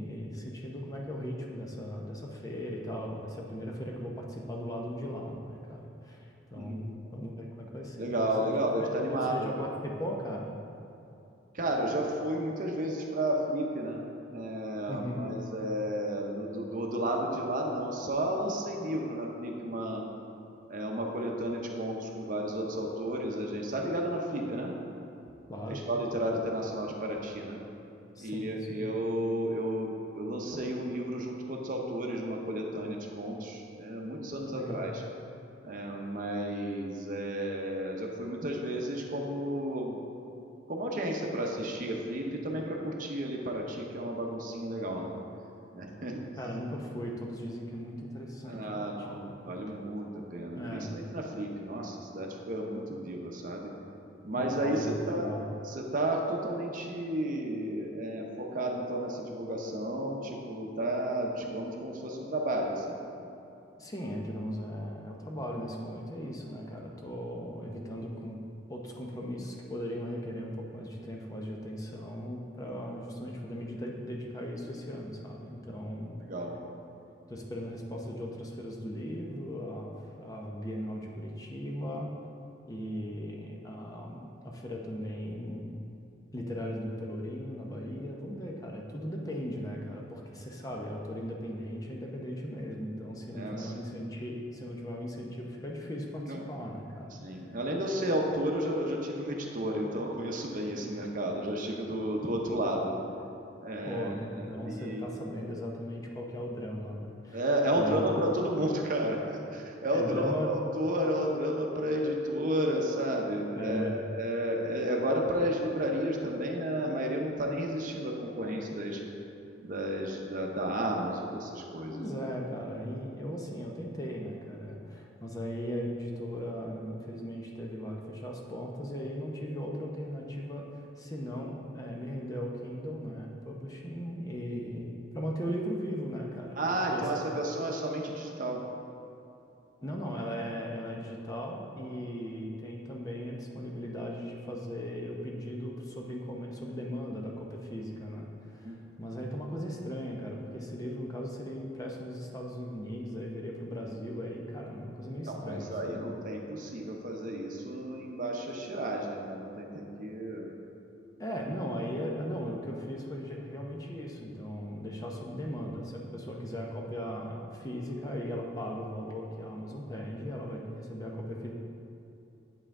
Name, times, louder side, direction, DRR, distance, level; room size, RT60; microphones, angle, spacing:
voice 1, 0.0-8.5 9.0-10.6 14.9-15.3 25.5-25.8 28.2-28.9 34.5-34.9 46.4-49.5 50.6-51.0 54.4-54.9 55.1-55.5 63.8-68.4 68.7-76.2 77.3-82.1 82.7-85.8 86.3-97.3 103.9-107.4 107.7-108.1 109.9-110.5 113.5-114.0 121.9-136.6 136.9-137.4 139.8-156.1 161.2-171.5, equal, 20° left, -1 dB, 0.7 m, -38 dB
voice 2, 6.6-6.9 8.0-9.5 11.5-14.0 14.3-20.0 20.7-24.7 25.7-27.6 28.2-34.9 35.6-40.0 40.7-45.1 45.8-46.3 48.5-53.7 54.2-55.3 55.6-63.0 76.3-76.6 93.3-93.7 96.3-96.4 97.2-102.9 103.6-105.2 107.3-119.0 119.6-122.0 136.6-138.6 148.6-148.8 155.2-160.5, right 1 dB, 45° right, 1 dB, 0.8 m, -32 dB
8.5 x 5.5 x 3.6 m, 2.7 s
head